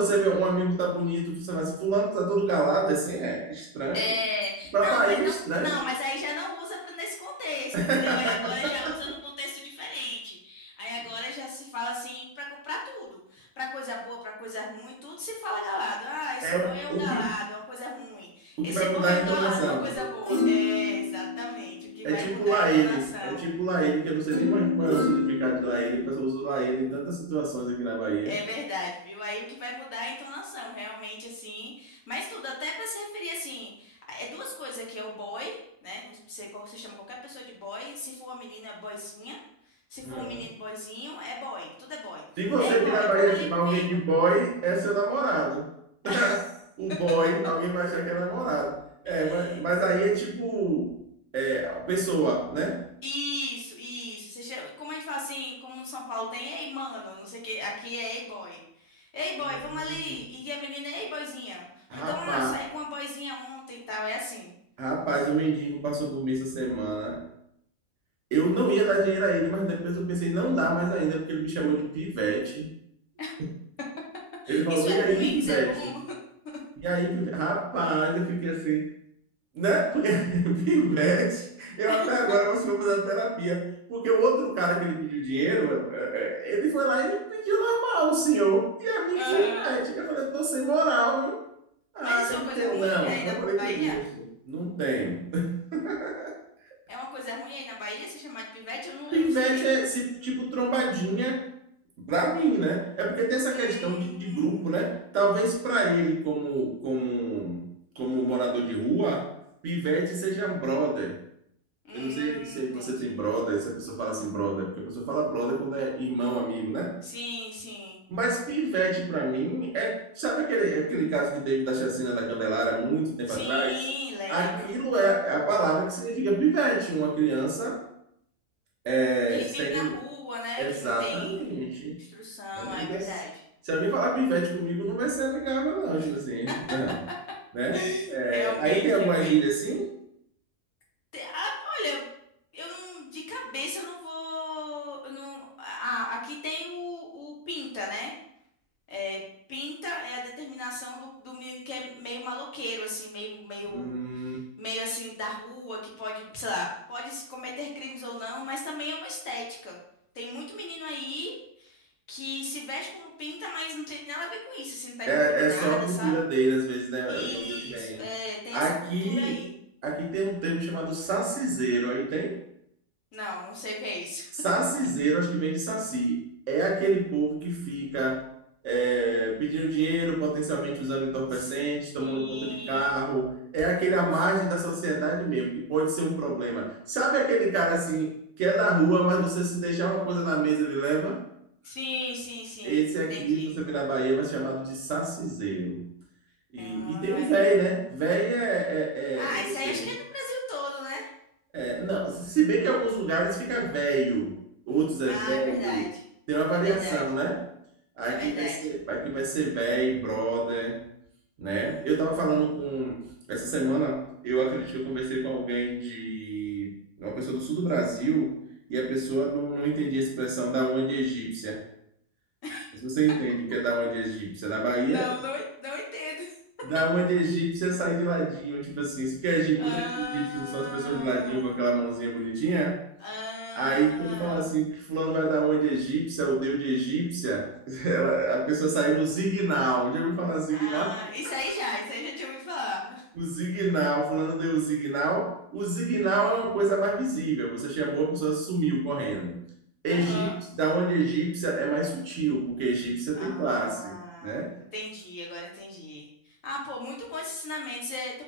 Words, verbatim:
Você vê um amigo que tá bonito, você vai dizer, fulano tá todo galado, assim, é estranho. É. Pra não, Bahia é estranho. Não, mas aí já não usa nesse contexto, entendeu? Agora já usa num contexto diferente. Aí agora já se fala assim pra, pra tudo. Pra coisa boa, pra coisa ruim, tudo se fala galado. Ah, esse bom é um galado, é uma coisa ruim. O que esse vai mudar a entonação. É uma coisa boa. É, exatamente. O que é vai tipo Laíde. É tipo Laíde, que eu não sei nem qual é o significado de Laíde, porque eu uso Laíde em tantas situações aqui na Bahia. É verdade, viu? Aí o que vai mudar é a entonação, realmente, assim. Mas tudo, até pra se referir assim. É duas coisas aqui, é o boy, né? Você, você chama qualquer pessoa de boy. Se for uma menina, boyzinha. Se for um menino boyzinho, é boy. Tudo é boy. Se você é tirar Bahia chamar alguém de boy, é seu namorado. O boy, alguém vai achar que é namorado. É, mas, mas aí é tipo é, a pessoa, né? Isso, isso. Você chama, como a gente fala assim, como no São Paulo tem, ei, mano, não sei o que, aqui é ei, boy. Ei, boy, vamos ali. E a menina é ei, boyzinha. Então, eu saí com uma boyzinha ontem e tal, é assim. Rapaz, o mendigo passou por mim essa semana. Eu não ia dar dinheiro a ele, mas depois eu pensei, não dá mais ainda, porque ele me chamou de pivete. Ele falou, isso é aí, ruim, pivete. E aí, rapaz, eu fiquei assim, né? Porque pivete, eu até agora vou fazer terapia. Porque o outro cara que ele pediu dinheiro, ele foi lá e ele pediu normal, o senhor. E a minha pivete. Eu falei, tô sem moral, viu? Ah, isso é uma coisa ruim aí na Bahia? Não tem. É uma coisa ruim aí na Bahia se chamar de pivete? Eu não lembro. Pivete é esse tipo trombadinha pra mim, né? É porque tem essa questão de, de grupo, né? Talvez pra ele, como, como, como morador de rua, pivete seja brother. Eu não sei se você tem brother, se a pessoa fala assim brother, porque a pessoa fala brother quando é irmão, amigo, né? Sim, sim. Mas pivete pra mim é. Sabe aquele, aquele caso que teve da chacina da Candelária muito tempo sim, atrás? Sim, lembro. Aquilo é a palavra que significa pivete, uma criança. É, que vive na rua, né? Exatamente. Tem instrução, é, é verdade. Se alguém falar pivete comigo, não vai ser amigável, não, tipo assim. Né? É, é, aí tem alguma gíria assim? Olha, eu não. De cabeça eu não vou. Eu não, ah, aqui tem o. Pinta, né? É, pinta é a determinação do, do menino que é meio maloqueiro, assim, meio, meio, hum. meio assim, da rua, que pode, sei lá, pode cometer crimes ou não, mas também é uma estética. Tem muito menino aí que se veste como pinta, mas não tem nada a ver com isso, assim, não tá é, é só a cultura dele, às vezes, né? Isso, é, tem essa aqui, cultura aí. Aqui tem um termo chamado sacizeiro, aí tem? Não, não sei o que é isso. Sacizeiro, acho que vem de saci. É aquele povo que fica é, pedindo dinheiro, potencialmente usando entorpecentes, tomando conta de carro. É aquele à margem da sociedade mesmo, que pode ser um problema. Sabe aquele cara assim, que é da rua, mas você se deixar uma coisa na mesa, ele leva? Sim, sim, sim. Esse aqui, que você vê na Bahia, é chamado de sacizeiro. E, ah, e tem o velho, né? Velho é, é, é... Ah, isso aí acho que é no Brasil todo, né? É, não, se bem que em alguns lugares fica velho, outros é ah, velho. É verdade. Tem uma variação, é né? Aqui, é vai ser, aqui vai ser velho, brother, né? Eu tava falando com... Essa semana, eu acredito que eu conversei com alguém de... Uma pessoa do sul do Brasil, e a pessoa não, não entendia a expressão da onde egípcia. Se você entende o que é da onde egípcia, na Bahia... Não, não, não entendo. Da onde egípcia sai de ladinho, tipo assim, se quer egípcio, ah, são as pessoas de ladinho com aquela mãozinha bonitinha... Ah, aí quando fala assim que fulano vai dar onde egípcia, o deus de egípcia, ela, a pessoa sai no signal. Já ouviu falar signal? Ah, isso aí já, isso aí já tinha ouvido falar. O signal, fulano deu o signal. O signal é uma coisa mais visível, você chamou, a pessoa sumiu correndo. Egípcio, da onde egípcia é mais sutil, porque egípcia tem classe, ah, né? Entendi, agora entendi. Ah, pô, muito bom esse ensinamento. Você, tô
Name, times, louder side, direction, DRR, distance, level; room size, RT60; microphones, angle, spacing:
voice 1, 0.0-4.1 4.7-5.8 7.7-9.0 16.4-17.3 18.6-19.9 22.0-28.3 40.0-40.4 42.4-45.7 46.0-46.4 46.8-51.0 51.3-52.8 59.7-60.2 61.9-62.6 64.8-67.2 68.3-72.7 74.5-75.9 76.8-78.8 79.5-91.4 91.9-96.4 99.1-101.4 102.0-107.6 108.0-109.3 109.6-111.2 111.9-117.0 118.1-123.7 124.3-127.8 128.8-129.9 130.6-131.9 132.6-133.1 133.6-137.0 137.5-137.8 138.1-139.9 153.7-154.4 165.1-168.0 168.5-169.3 169.8-172.4 174.4-176.2 176.5-178.3 178.6-191.2 192.6-195.9 196.5-199.4 199.6-199.9 201.5-204.3 204.7-205.8 206.3-207.4 208.0-210.8 211.4-213.0 213.3-216.7 217.0-218.4 218.7-221.6 222.8-225.1 226.6-232.8 233.6-240.9 241.2-241.3 243.2-249.4 249.8-254.0 254.2-254.5, right 3 dB, 70° right, -1 dB, 0.8 m, -27 dB
voice 2, 3.9-7.7 8.0-23.5 28.2-39.4 39.9-42.2 42.6-44.0 46.0-46.4 49.1-49.6 53.0-64.5 73.2-73.3 74.4-75.9 76.4-76.6 81.9-82.1 89.1-89.7 92.0-94.0 96.9-99.6 103.5-104.7 111.8-113.3 117.0-118.0 123.3-125.1 129.3-131.6 132.0-133.4 136.0-136.1 136.5-136.6 137.7-139.4 141.1-142.1 142.5-148.1 148.9-149.2 149.5-159.8 160.1-166.2 167.1-168.7 169.0-169.5 173.1-174.3 181.3-181.5 182.0-182.9 184.3-184.4 191.6-192.8 193.1-193.5 196.6-197.3 199.2-201.1 205.1-206.0 206.5-207.0 208.0-208.7 211.5-211.9 222.4-222.7 224.8-226.3 229.6-231.6 233.0-234.4 240.5-243.0 249.9-250.3 253.1-256.1 256.4-258.2, left 2 dB, 75° left, -1 dB, 1.0 m, -35 dB
sound 1, 20.0-22.3 24.3-26.3 26.9-27.0, left 4 dB, 45° left, 0.8 m, -28 dB
2.6 x 2.2 x 2.3 m, 0.72 s
omnidirectional pair, 1.4 m